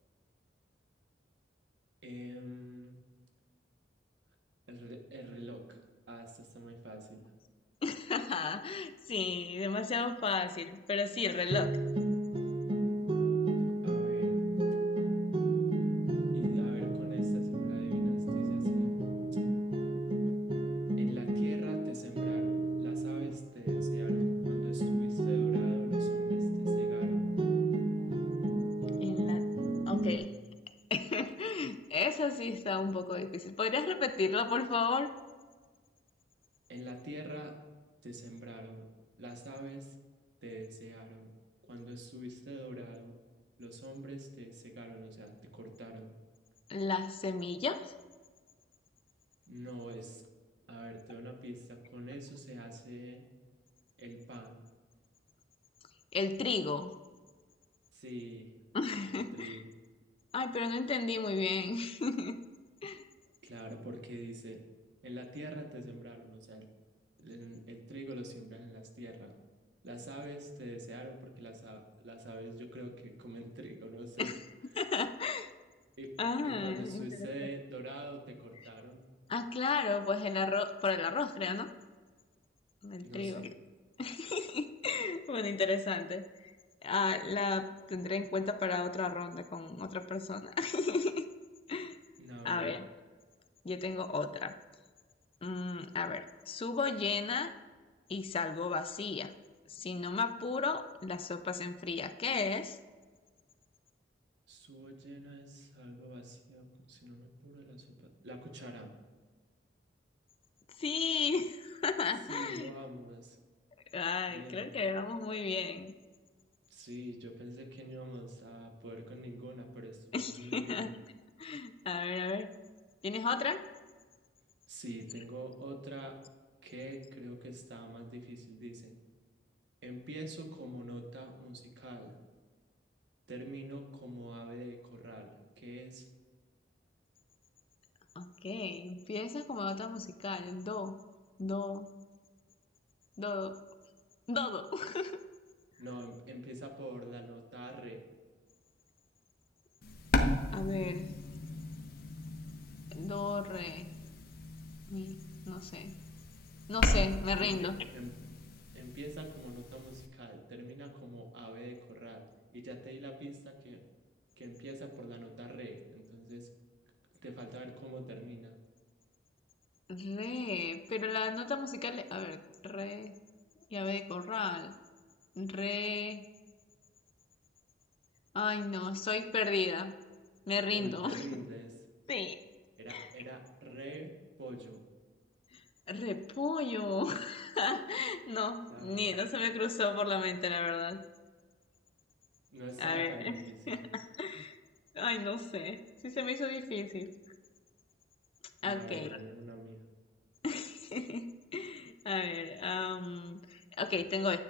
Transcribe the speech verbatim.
Em, el, re- el reloj. Ah, esta está muy fácil. Sí, demasiado fácil, pero sí, reloj. A ver, y a ver con esta si me la adivinas, dice así. En la tierra te sembraron, las aves te desearon. Cuando estuviste dorado, los hombres te cegaron. En la... Ok. Eso sí está un poco difícil. ¿Podrías repetirlo, por favor? En la tierra te sembraron, las aves te desearon. Cuando estuviste dorado, los hombres te cegaron, o sea, te cortaron. Las semillas. No es, a ver, te doy una pista. Con eso se hace el pan. El trigo. Sí, el trigo. Ay, pero no entendí muy bien. Claro, porque dice, en la tierra te sembraron, o sea, el, el trigo lo siembran en las tierras. Las aves te desearon porque las, a- las aves yo creo que comen trigo, no sé. Y, y Ah, cuando interesante. estuviste dorado te cortaron. Ah, claro, pues el arroz, por el arroz, creo, ¿no? El No trigo. sé. Bueno, interesante. Ah, la tendré en cuenta para otra ronda con otra persona. A A ver, ver, yo tengo otra. Mm, a ver, subo llena y salgo vacía. Si no me apuro, la sopa se enfría. ¿Qué es? su llena es algo vacía, si no me apuro la sopa. La cuchara. Sí. Sí, vamos. Ay, creo que Bien. vamos muy bien. Sí, yo pensé que no íbamos a poder con ninguna, pero estuvimos muy bien. A ver, a ver. ¿Tienes otra? Sí, tengo otra que creo que está más difícil. Dice, empiezo como nota musical, termino como ave de corral. ¿Qué es? Ok, empieza como nota musical. Do, do, do, do, do. No, empieza por la nota re. A ver, do, re, mi, no sé. No sé, me rindo. Em- empieza como nota musical, termina como ave de corral. Y ya te di la pista que, que empieza por la nota re. Entonces, te falta ver cómo termina. Re, pero la nota musical, a ver, re, llave de corral, re, ay no, estoy perdida, me rindo. Te rindes. Sí, Era, era re pollo. repollo. No, ni, no Claro. se me cruzó por la mente, la verdad. No A estaba tan ver, difícil. ay no sé, sí se me hizo difícil. A Ok, ver, a ver, una mía. a ver, am, ok, tengo esto.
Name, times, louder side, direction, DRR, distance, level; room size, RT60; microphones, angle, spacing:
voice 1, 2.0-3.0 4.7-7.3 13.8-14.4 16.3-18.9 21.0-27.3 36.7-37.5 38.0-38.9 39.2-39.9 40.4-41.3 41.7-43.2 43.6-46.1 49.5-50.2 50.7-53.3 54.0-54.7 57.9-58.5 59.1-59.7 63.4-64.6 65.0-66.7 67.2-69.4 69.8-74.3 76.0-76.1 76.4-79.0 83.0-83.5 92.2-92.7 104.5-108.9 112.3-113.4 114.3-114.8 116.7-120.9 124.7-126.1 126.6-128.9 129.8-132.1 133.3-136.0 145.8-148.0 157.0-157.6 157.9-158.1 158.7-162.3 162.5-163.8 164.4-166.5 167.2-168.6 180.7-181.7 182.8-184.1 184.4-184.8 188.7-189.1 192.5-193.8 198.6-199.8, right 1 dB, 75° right, 4 dB, 1.2 m, -46 dB
voice 2, 7.8-11.8 29.0-29.5 29.9-30.3 30.9-35.1 46.7-47.9 56.1-57.0 58.7-59.6 60.3-62.4 62.8-63.1 74.2-74.3 74.8-75.5 76.2-77.1 79.3-81.7 82.8-83.5 84.0-86.5 86.8-91.2 91.7-92.0 92.4-92.9 93.6-94.6 95.4-97.5 98.1-99.4 99.7-102.8 110.8-112.7 113.9-115.9 120.1-120.9 121.4-122.5 123.0-123.6 138.2-141.0 141.4-141.9 143.2-143.6 144.3-145.1 150.5-151.2 152.9-153.9 154.9-156.0 156.7-157.8 169.9-173.1 173.7-174.7 175.4-176.2 178.3-179.9 180.5-181.4 182.1-182.4 182.9-183.1 185.5-185.6 185.9-191.0 192.8-193.4 193.7-194.6 194.9-197.1 198.6-199.2 200.4-204.4, left 4 dB, 30° left, 10 dB, 0.4 m, -34 dB
sound 1, 11.5-23.3 23.7-30.2, right 2 dB, 30° right, 0.5 m, -32 dB
sound 2, 149.8-160.1, left 2 dB, 55° left, 0.7 m, -36 dB
9.5 x 9.1 x 2.4 m, 1.4 s
head